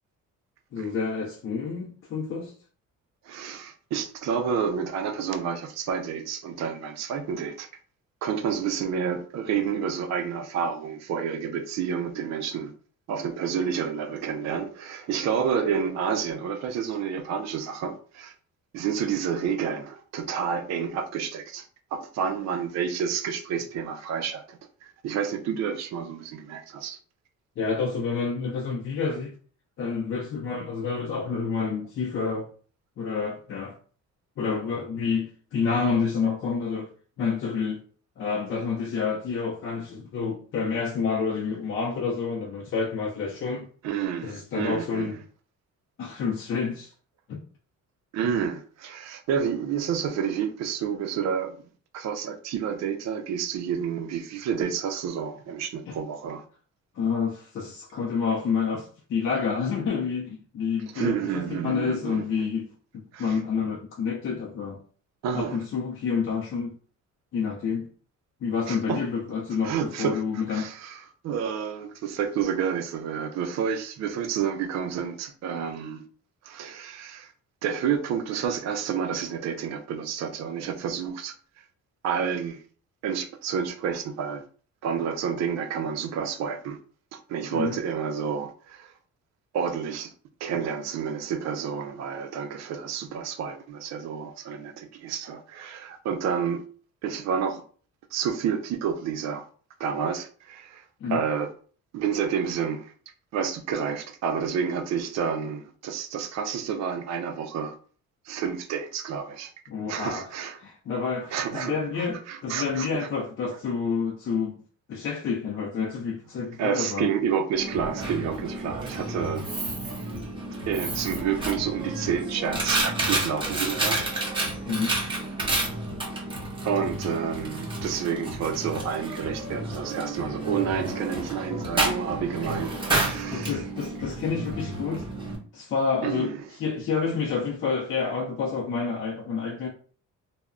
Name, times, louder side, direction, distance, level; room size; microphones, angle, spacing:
voice 1, 0.7-2.5 27.6-29.3 29.8-32.5 33.0-33.7 34.4-36.9 37.2-37.8 38.2-43.7 44.2-45.2 46.0-46.9 47.3-47.4 55.9-56.0 56.9-62.7 62.9-64.8 65.3-66.7 67.3-67.9 68.4-70.7 87.5-87.8 101.0-101.2 109.7-110.3 110.6-114.6 114.9-117.1 124.7-125.0 133.3-135.0 135.5-139.7, left 5 dB, 45° left, 0.5 m, -29 dB
voice 2, 3.3-7.7 8.2-12.7 13.1-18.3 18.7-27.0 43.8-45.1 48.1-51.6 51.9-56.4 60.9-62.3 63.1-63.4 65.2-65.6 68.7-69.1 69.6-70.2 70.5-76.0 76.4-77.3 77.6-81.3 82.0-82.6 83.0-84.4 84.8-86.8 87.1-88.9 89.5-90.1 90.4-96.6 97.0-97.6 98.1-99.5 99.8-100.8 101.1-101.5 101.9-102.9 103.3-107.7 108.3-109.5 109.9-110.6 111.3-113.1 116.6-119.5 120.7-124.1 126.6-133.6 136.0-136.4, right 7 dB, 60° right, 0.5 m, -29 dB
Coin (dropping), 117.6-135.4, right 2 dB, 15° right, 0.6 m, -30 dB
2.2 x 2.1 x 3.6 m
cardioid pair, 170°, 30 cm